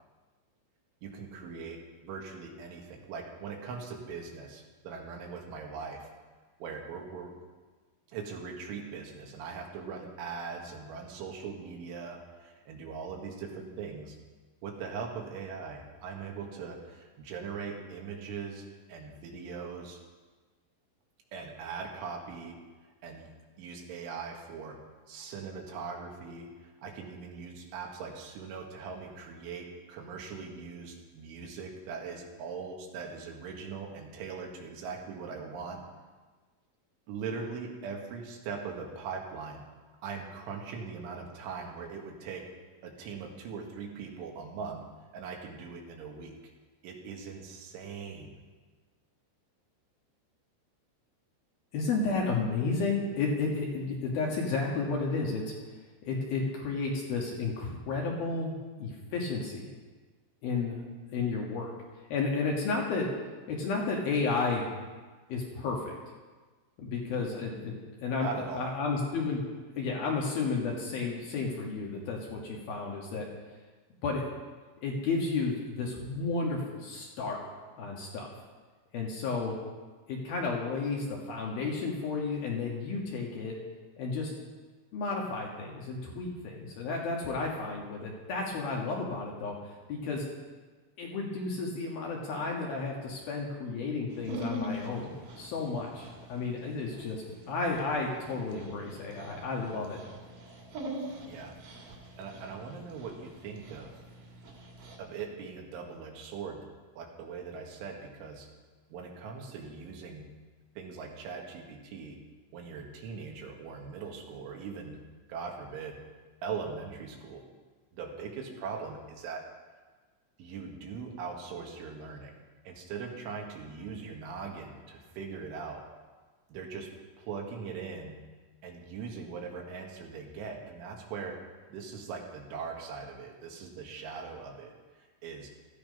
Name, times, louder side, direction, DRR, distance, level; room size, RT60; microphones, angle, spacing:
voice 1, 1.0-6.1 6.6-7.3 8.1-14.2 14.6-20.0 21.3-22.6 23.0-24.8 25.1-35.8 37.1-39.6 40.0-42.5 42.8-46.3 46.8-48.4 68.2-68.7 101.3-104.0 105.0-106.7 107.0-108.5 108.9-110.3 110.8-112.2 112.5-116.0 116.4-117.4 117.9-119.5 120.4-122.4 122.7-125.9 126.5-126.9 127.2-128.3 128.6-131.4 131.7-135.5, right 5 dB, 75° right, 1 dB, 4.1 m, -41 dB
voice 2, 51.7-55.5 56.0-59.7 60.4-61.7 62.1-63.1 63.5-64.7 65.3-65.9 66.8-68.3 68.5-69.4 69.8-73.3 74.0-74.4 74.8-77.4 77.8-78.3 78.9-79.6 80.1-83.5 84.0-84.3 84.9-89.6 89.9-90.3 91.0-95.1 95.4-100.0, left 4 dB, 60° left, -1 dB, 3.0 m, -32 dB
Dog, 94.1-105.0, equal, 50° right, 3.3 m, -43 dB
16.5 x 14.5 x 5.3 m, 1.4 s
omnidirectional pair, 5.8 m